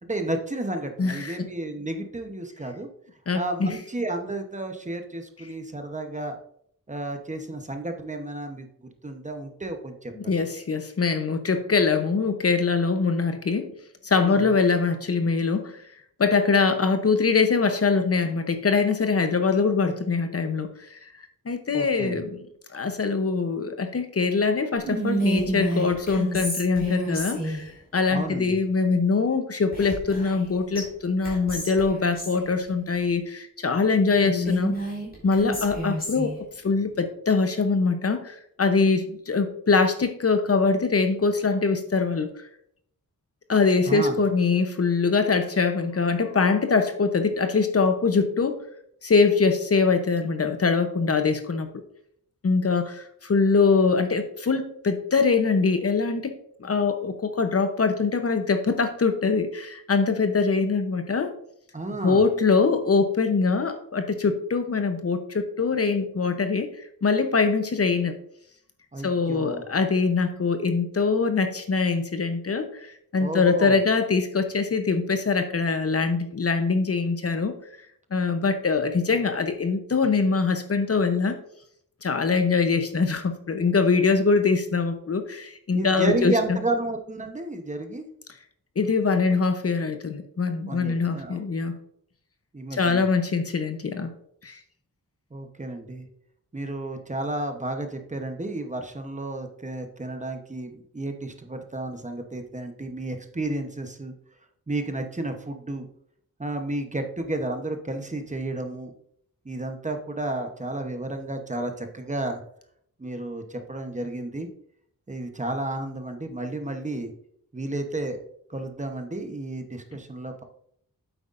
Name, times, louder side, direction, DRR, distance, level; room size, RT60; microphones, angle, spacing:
voice 1, 0.0-2.9 3.3-6.4 6.9-10.4 14.2-14.6 21.7-22.2 28.1-28.6 43.9-44.2 61.7-62.2 68.9-69.6 73.2-73.8 85.7-88.0 90.7-91.4 92.5-93.1 95.3-96.1 96.5-104.1 104.7-105.9 106.4-108.9 109.4-112.4 113.0-114.5 115.1-117.1 117.5-118.2 118.5-120.4, right 2 dB, 20° right, 5 dB, 0.8 m, -32 dB
voice 2, 1.0-1.5 3.3-3.7 10.2-13.7 14.0-15.8 16.2-21.0 21.5-22.3 22.7-34.8 35.2-36.3 36.6-42.3 43.5-48.6 49.0-51.7 52.4-56.3 56.6-61.3 62.0-66.7 67.0-68.2 69.0-77.5 78.1-81.4 82.0-86.6 88.8-91.8 92.7-94.1 94.4-94.6, left 4 dB, 45° left, 8 dB, 0.8 m, -23 dB
Whispering, 24.8-27.7 29.7-30.5 30.7-30.8 31.2-32.4 34.2-36.3, right 1 dB, 25° left, 3.7 m, -29 dB
9.2 x 7.8 x 2.5 m, 0.68 s
wide cardioid pair, 150°, 34 cm